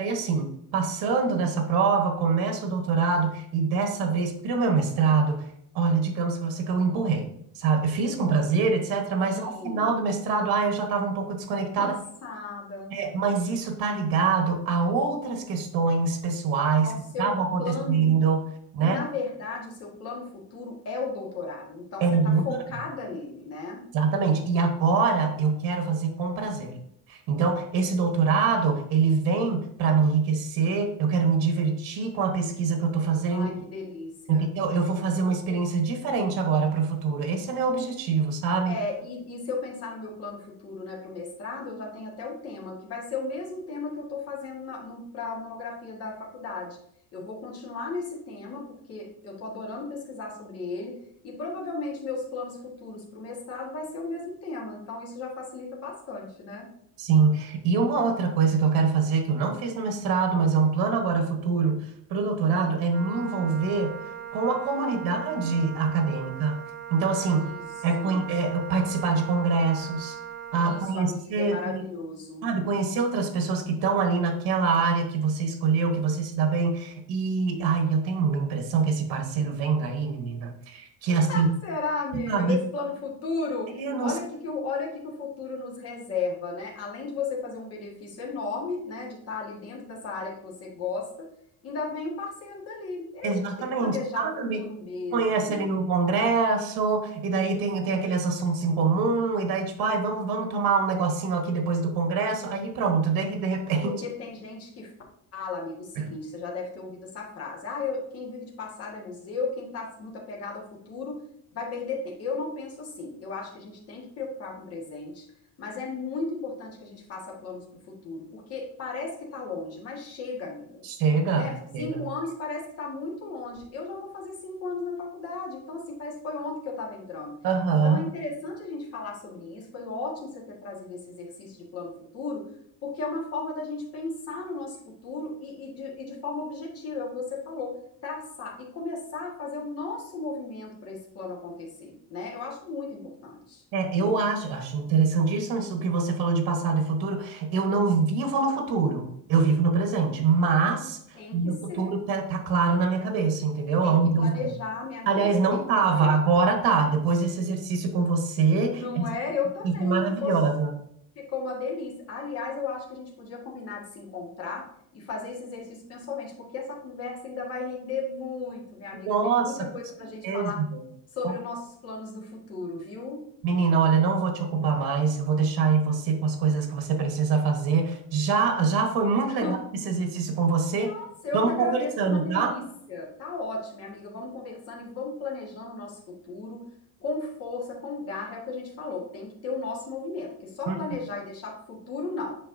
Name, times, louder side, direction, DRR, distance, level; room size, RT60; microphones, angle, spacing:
voice 1, 0.0-5.5 5.7-11.9 12.9-18.5 18.7-19.0 22.0-22.6 23.9-26.7 27.1-33.5 34.3-38.8 57.0-64.0 64.3-66.6 66.9-67.5 67.8-70.1 70.5-71.8 72.4-81.5 82.1-82.6 83.8-84.1 93.2-94.6 95.1-103.9 106.0-106.1 120.8-122.0 127.4-128.0 143.7-151.0 151.3-154.3 155.1-159.1 159.6-160.7 169.1-169.7 170.2-170.6 171.2-171.3 173.4-179.6 179.8-180.9 181.3-182.6 190.7-190.8, right 5 dB, 85° right, 5 dB, 1.3 m, -24 dB
voice 2, 9.2-9.9 11.8-12.9 16.8-17.3 17.6-18.1 18.8-22.3 22.7-23.8 33.3-34.5 38.7-46.8 47.1-51.0 51.2-56.7 67.2-67.6 68.0-68.2 70.5-72.5 81.1-83.7 84.0-91.3 91.6-95.7 103.8-104.9 105.3-111.2 111.5-115.3 115.6-120.8 121.3-127.4 127.7-132.5 132.8-137.8 138.0-143.6 151.1-151.9 153.8-155.6 155.9-156.1 158.7-160.4 161.2-164.7 164.9-170.6 171.1-173.2 179.3-179.6 180.7-182.6 182.9-186.6 187.0-192.3, left 4 dB, 40° left, -2 dB, 1.7 m, -35 dB
Wind instrument woodwind instrument, 62.9-70.9, right 9 dB, 25° right, 1.6 m, -39 dB
8.2 x 5.7 x 2.7 m, 0.71 s
cardioid pair, 175°, 36 cm